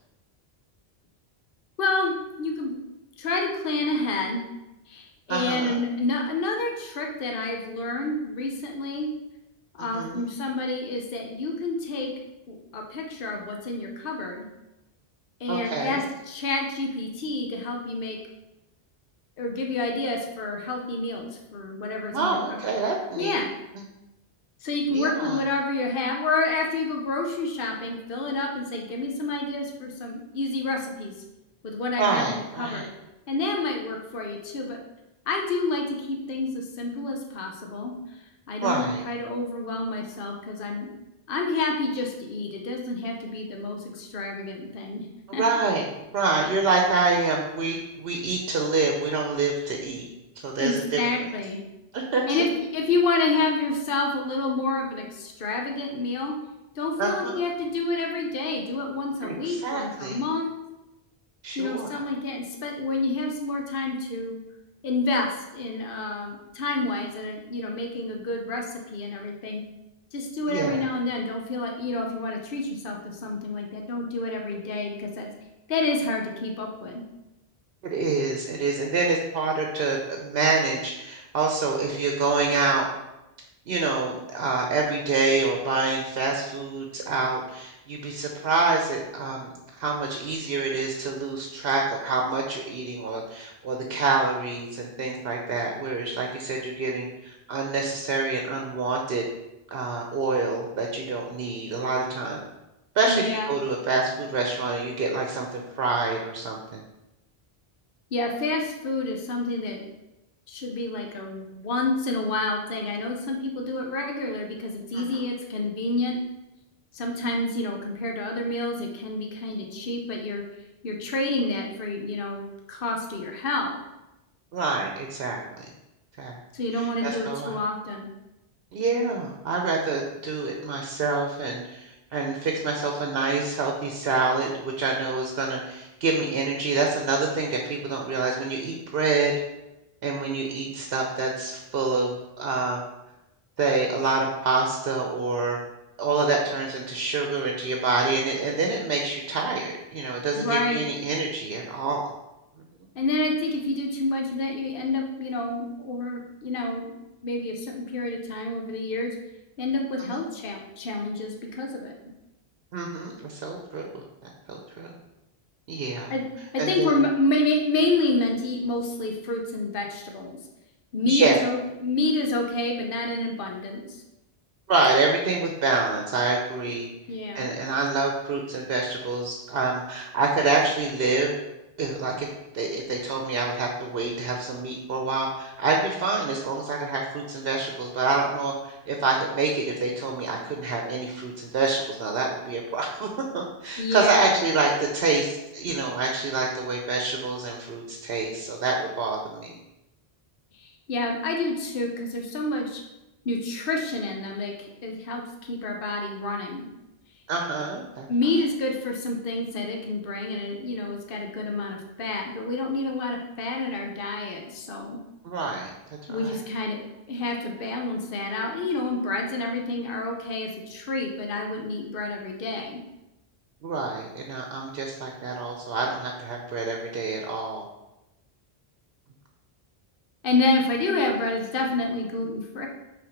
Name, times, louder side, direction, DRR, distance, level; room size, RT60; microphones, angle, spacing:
voice 1, 1.8-2.8 3.2-4.4 4.9-9.1 9.7-12.1 12.5-14.4 15.4-18.2 19.4-22.8 23.1-23.5 24.6-31.1 31.6-32.9 33.3-34.8 35.3-40.9 41.3-45.1 45.3-45.4 50.6-51.6 52.3-56.3 56.7-60.5 61.6-64.4 64.8-69.6 70.1-75.3 75.7-77.0 103.1-103.5 108.1-109.9 110.5-116.2 116.9-120.4 120.8-123.8 126.5-128.1 150.3-150.9 153.0-156.9 157.2-159.2 159.6-162.0 166.1-166.3 166.5-170.4 170.9-174.0 177.1-177.4 193.8-194.3 200.5-202.8 203.2-206.7 208.1-215.0 216.1-222.8 230.2-232.7, left 2 dB, 60° left, 2 dB, 0.9 m, -28 dB
voice 2, 5.3-5.8 9.9-10.2 15.5-16.0 22.1-23.4 24.9-25.4 32.0-32.9 38.6-39.0 45.3-45.9 46.1-50.0 50.4-51.0 51.9-52.4 57.0-57.4 59.2-60.2 61.4-62.0 70.5-70.8 77.8-82.9 83.7-99.2 99.7-102.4 102.9-106.8 114.9-115.0 124.5-125.7 126.2-126.4 126.7-127.6 128.7-139.3 140.0-142.8 143.6-145.6 146.0-152.1 160.1-160.2 162.7-164.0 164.5-164.9 165.7-166.1 166.6-166.9 171.1-171.4 174.7-176.9 177.3-181.3 181.8-182.3 182.5-193.1 193.3-199.5 207.3-208.1 215.2-215.7 216.2-216.4 223.6-227.6, right 3 dB, 65° right, 1 dB, 0.9 m, -26 dB
5.8 x 3.6 x 5.0 m, 0.96 s
omnidirectional pair, 1.1 m